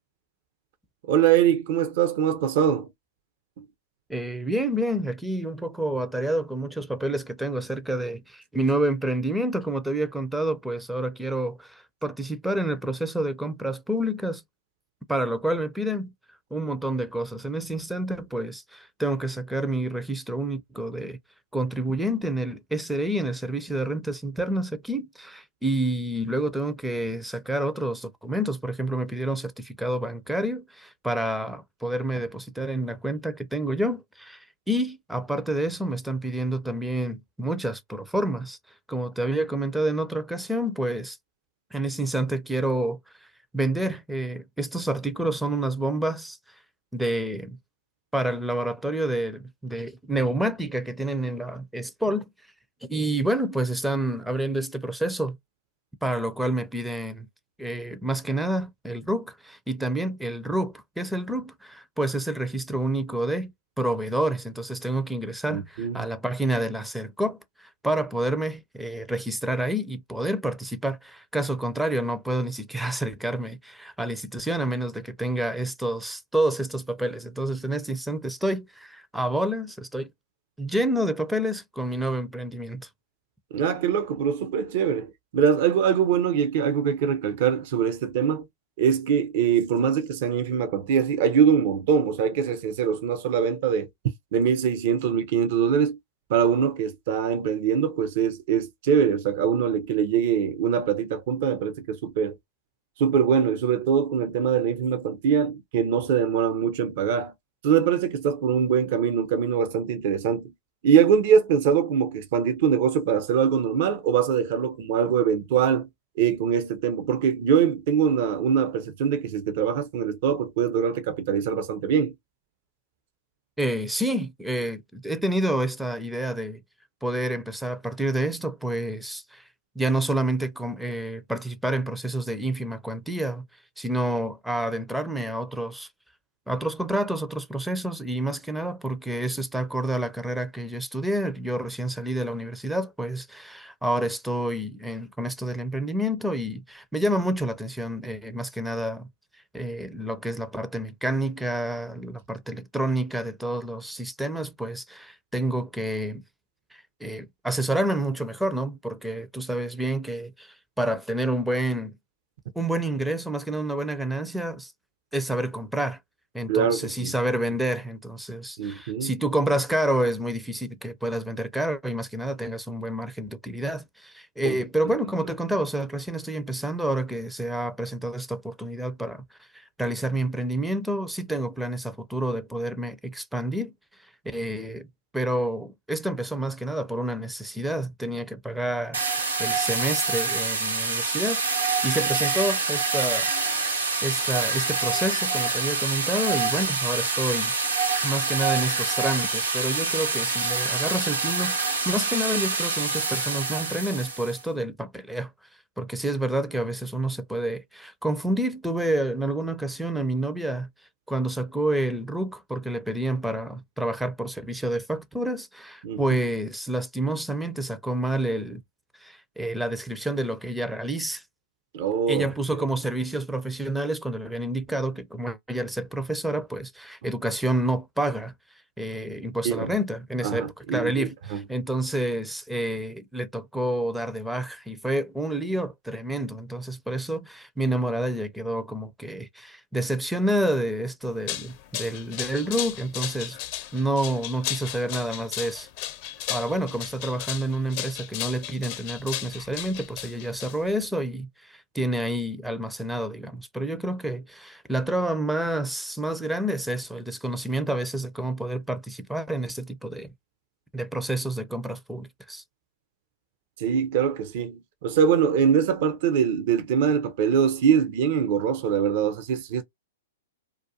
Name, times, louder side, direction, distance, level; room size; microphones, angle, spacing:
voice 1, 1.1-2.9 3.6-3.7 65.5-66.1 83.5-88.5 88.8-93.9 94.3-96.0 96.3-102.4 103.0-107.3 107.6-110.5 110.8-115.9 116.2-122.1 166.5-167.1 168.6-169.1 174.4-174.6 215.8-216.0 221.7-222.6 229.4-229.7 230.2-231.4 263.6-269.6, right 8 dB, 55° right, 0.5 m, -23 dB
voice 2, 4.1-14.4 15.1-16.1 16.5-21.2 21.5-38.6 38.9-41.2 41.7-43.0 43.5-46.4 46.9-47.6 48.1-52.2 52.9-55.4 56.0-57.3 57.6-80.1 80.6-82.9 123.6-126.6 127.0-129.4 129.8-133.5 133.8-135.9 136.5-149.1 149.5-156.2 156.7-161.9 162.6-164.7 165.1-166.0 166.3-179.2 179.5-183.7 184.2-184.9 185.1-193.3 193.6-197.5 198.0-205.3 205.8-210.7 211.1-218.6 219.0-221.2 222.1-228.3 228.8-243.4 243.7-245.7 246.3-260.1 260.7-262.4, right 1 dB, 5° right, 0.4 m, -28 dB
sound 1, 188.9-204.4, right 4 dB, 90° right, 1.0 m, -26 dB
sound 2, 241.0-250.9, left 12 dB, 45° left, 0.5 m, -35 dB
2.3 x 2.2 x 2.7 m
hypercardioid pair, 120°, 0 cm